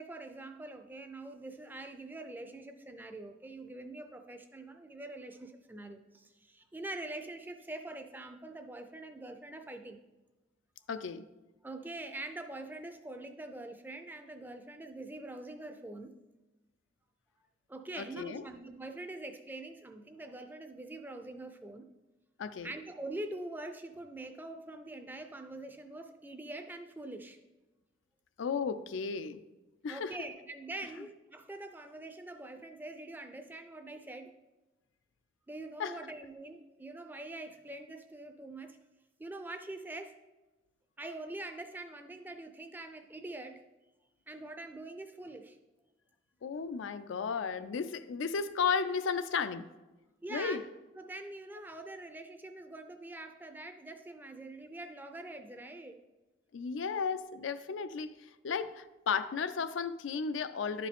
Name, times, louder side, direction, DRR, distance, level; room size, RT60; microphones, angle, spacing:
voice 1, 0.0-10.0 11.6-16.1 17.7-21.9 22.6-27.4 29.9-34.3 35.5-38.8 39.2-40.2 41.0-43.6 44.3-45.6 50.2-50.6 50.9-55.9, right 2 dB, 10° right, 7 dB, 0.4 m, -44 dB
voice 2, 10.9-11.3 18.0-18.5 22.4-22.7 28.4-29.4 29.8-30.2 35.8-36.0 46.4-49.7 50.3-50.6 56.5-60.9, left 5 dB, 85° left, 12 dB, 0.4 m, -34 dB
11.0 x 4.9 x 3.5 m, 1.1 s
head